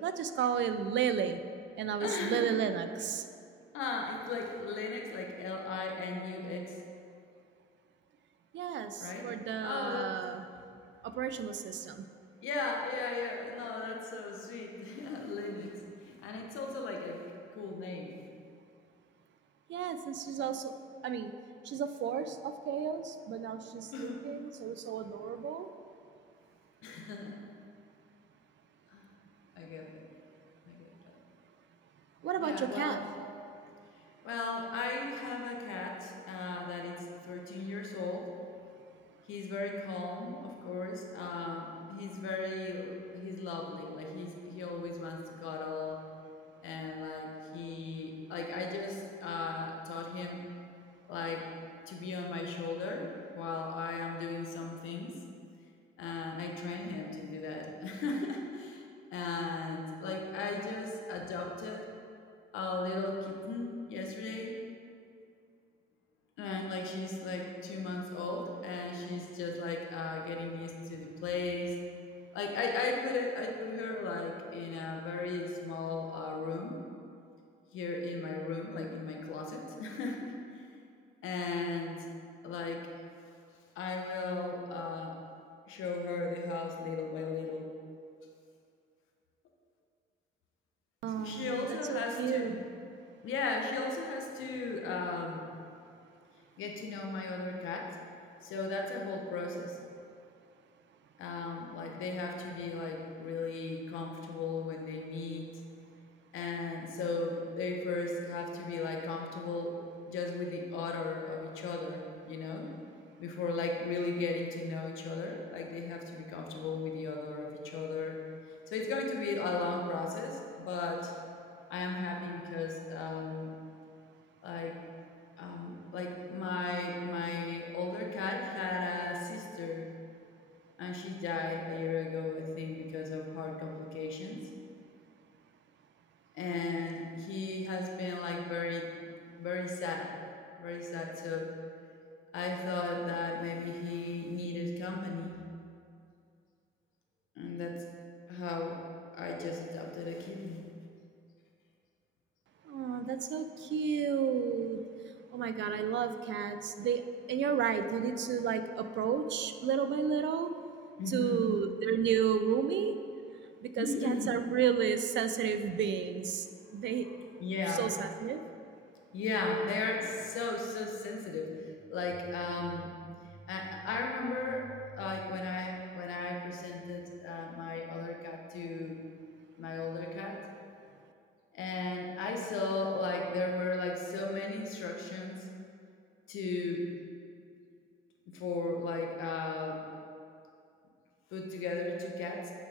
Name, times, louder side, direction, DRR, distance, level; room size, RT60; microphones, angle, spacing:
voice 1, 0.0-1.4 1.8-3.3 8.5-10.4 11.0-12.1 19.7-20.7 21.0-21.3 21.6-25.7 32.2-33.0 91.0-92.6 152.6-154.8 155.3-160.5 161.1-163.0 163.6-166.5 166.7-167.1 167.7-168.4, right 8 dB, 65° right, 10 dB, 0.5 m, -32 dB
voice 2, 2.0-2.6 3.7-6.8 9.0-9.4 9.6-10.2 12.4-17.2 17.6-18.2 23.9-24.2 26.8-27.5 28.9-29.1 29.6-30.1 30.7-30.9 32.4-33.0 34.2-38.3 39.3-46.0 46.6-50.4 51.1-51.4 51.9-55.2 56.0-61.9 62.5-64.6 66.4-71.7 72.3-76.8 77.7-80.3 81.2-82.1 82.4-82.9 83.8-85.2 85.7-87.7 91.1-92.6 93.2-95.4 96.6-98.0 98.4-99.8 101.2-105.5 106.3-109.7 110.1-112.7 113.2-118.2 118.7-121.2 121.7-123.5 124.4-124.8 125.4-129.9 130.8-134.4 136.3-138.9 139.4-140.2 140.6-141.6 142.3-145.4 147.4-147.8 148.3-148.8 149.2-150.7 161.0-161.5 163.8-164.3 166.7-168.0 169.1-172.9 173.5-179.0 179.6-180.4 181.5-185.5 186.3-186.8 188.3-189.8 191.3-192.5, left 3 dB, 90° left, 2 dB, 1.1 m, -36 dB
9.6 x 6.4 x 3.5 m, 2.4 s
cardioid pair, 90°, 20 cm